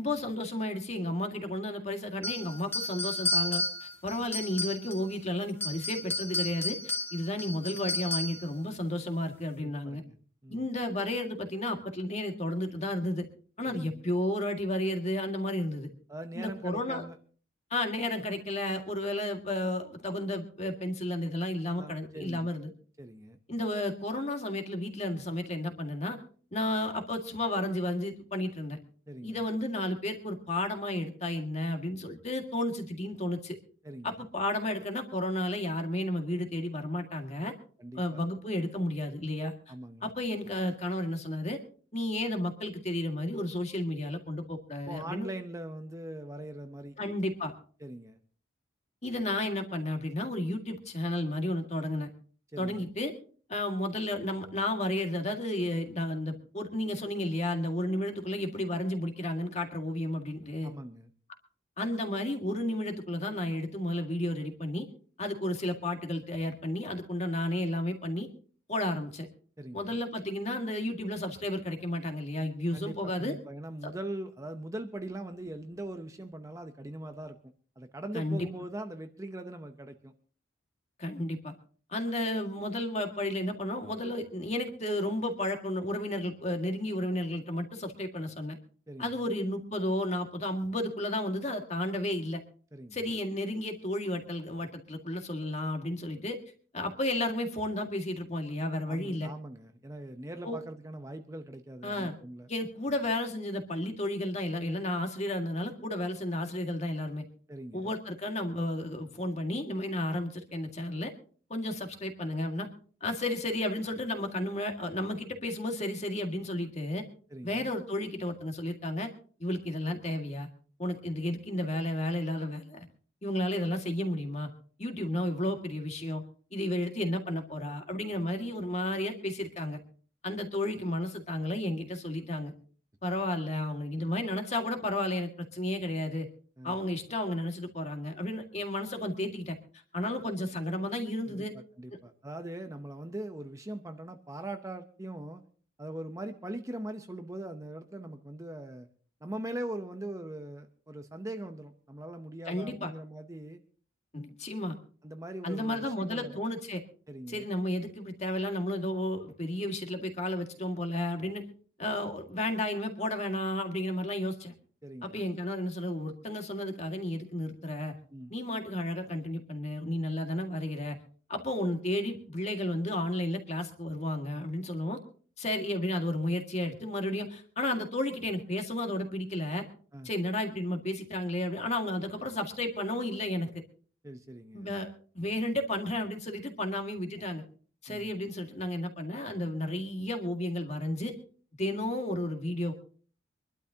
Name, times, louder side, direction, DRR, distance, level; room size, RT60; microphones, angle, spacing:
voice 1, 0.0-10.0 10.5-13.3 13.6-15.9 16.3-17.0 17.7-22.7 23.5-26.2 26.5-28.8 29.2-33.6 34.0-37.5 37.9-39.5 40.0-41.6 41.9-45.3 47.0-47.5 49.0-52.1 52.6-53.1 53.5-60.7 61.8-64.9 65.2-68.3 68.7-69.3 69.7-73.3 73.8-73.9 78.1-78.5 81.0-81.5 81.9-88.6 89.0-92.4 92.9-96.4 96.7-99.3 100.4-100.6 101.8-102.1 102.5-107.2 107.7-111.1 111.5-112.7 113.0-117.0 117.4-119.1 119.4-120.5 120.8-122.9 123.2-124.5 124.8-126.2 126.5-129.8 130.2-132.5 133.0-136.3 136.6-139.6 139.9-141.5 152.5-152.9 154.1-154.8 155.4-156.8 157.3-161.4 161.8-164.5 165.0-168.0 168.3-171.0 171.3-175.0 175.4-179.7 180.0-183.5 184.5-184.9 185.2-187.4 187.8-191.1 191.6-192.7, left 1 dB, 35° left, 5 dB, 1.9 m, -32 dB
sound 1, 2.2-5.1 5.5-8.5, left 2 dB, 10° left, 2.1 m, -32 dB
voice 2, 9.6-10.2 10.4-10.6 13.7-14.0 16.1-17.2 21.8-22.5 23.0-23.4 29.1-29.4 33.8-34.2 37.8-38.2 39.7-40.1 44.9-46.9 47.8-48.2 52.5-52.9 60.6-61.1 69.6-70.0 72.7-77.4 77.8-80.1 88.9-89.2 92.7-93.0 98.9-102.5 107.5-107.9 117.3-117.7 136.6-136.8 141.3-145.4 145.8-148.9 149.2-153.6 155.0-156.3 157.1-157.5 164.8-165.2 168.1-168.3 179.9-180.1 184.0-184.7 187.9-188.1, right 1 dB, 15° right, 7 dB, 0.7 m, -41 dB
25.0 x 12.0 x 2.8 m, 0.42 s
head